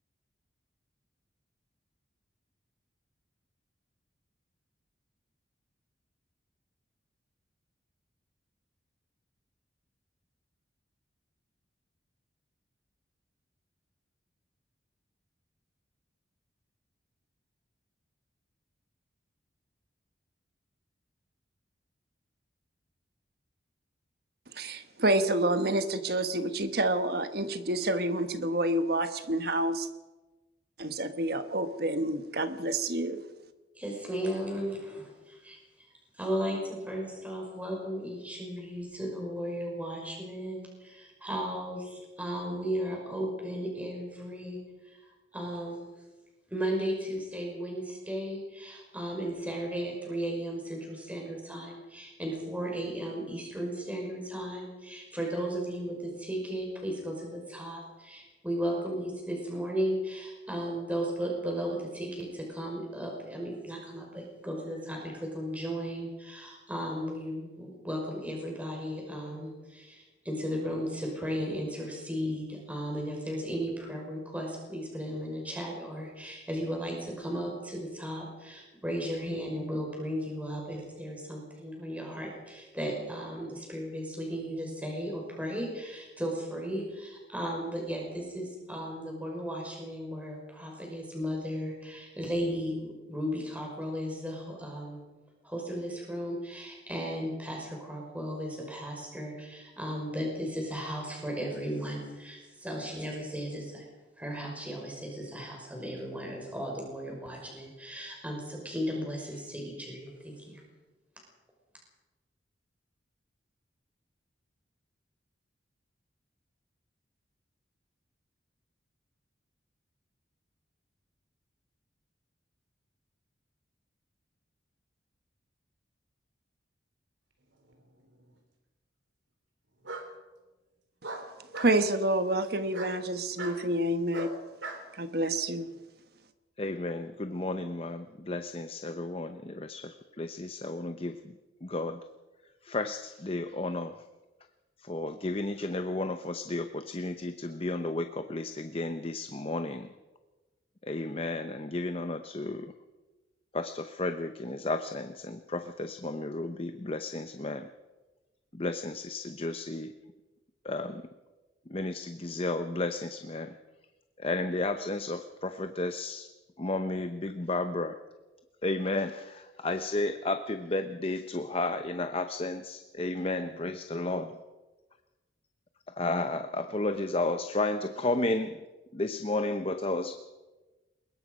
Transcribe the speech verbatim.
Praise the Lord. Minister Josie, would you tell, uh, introduce everyone to the Royal Watchman House? Times that we are open. God bless you. Yes, ma'am. I would like to first off welcome each of you to the Royal Watchman House. Um, we are open every um, Monday, Tuesday, Wednesday, um, and Saturday at three a.m. Central Standard Time and four a.m. Eastern Standard Time. For those of you with a ticket, please go to the top. We welcome you this morning. Um, those b- below with the ticket to come up, I mean, not come up, but go to the top and click on join. Um, we welcome everybody. Um, into the room to pray and intercede. Um, and if there's any prayer requests, please put them in the chat. Or if you would like to come up to the top, raise your hand and we'll bring you up if there's something on your heart that um, the Spirit is leading you to say or pray. Feel free. Um, but yet, this is um, the Royal Watchman, where Prophetess Mother Lady Ruby Cockrell is the ho- um, host of this room, and Pastor Crockwell is a pastor. Um, but this is a house for everyone. So she never says it's a, her house. She always says it's a house of everyone. It's all the Warrior Watchmen. Um, so kingdom blessings to each of you. Thank you. Praise the Lord. Welcome, Evangelist Timothy. Amen. God bless you. Amen. Good morning, ma'am. Blessings, everyone in the respective places. I want to give God first the honor for giving each and every one of us the opportunity to be on the wake-up list again this morning. Amen. And giving honor to Pastor Frederick in his absence and Prophetess Mommy Ruby. Blessings, man. Blessings, Sister Josie. Um, Minister Giselle. Blessings, man. And in the absence of Prophetess Mommy Big Barbara, amen, I say happy birthday to her in her absence. Amen. Praise the Lord. Uh, apologies, I was trying to come in this morning, but I was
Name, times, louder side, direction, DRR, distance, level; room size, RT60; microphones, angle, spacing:
voice 1, 24.5-29.9 30.8-33.2 131.6-134.3 135.0-135.7, right 1 dB, 55° right, 10 dB, 1.4 m, -28 dB
voice 2, 33.8-35.6 36.2-44.6 44.8-45.0 45.3-45.9 46.5-95.0 95.4-103.9 104.2-110.6, equal, 10° right, -1 dB, 5.6 m, -35 dB
Bark, 127.7-128.3 129.8-130.1 131.0-131.8 132.7-133.0 133.4-133.6 134.1-134.8, right 3 dB, 80° right, 3.7 m, -39 dB
voice 3, 136.6-141.3 141.6-142.0 142.6-144.0 144.8-149.9 150.8-152.7 153.5-157.7 158.5-159.9 160.6-161.0 161.7-163.5 164.2-166.3 166.6-168.0 168.6-174.4 176.0-178.6 178.9-180.1, left 2 dB, 30° left, 9 dB, 0.7 m, -33 dB
23.0 x 21.0 x 5.4 m, 1.2 s
head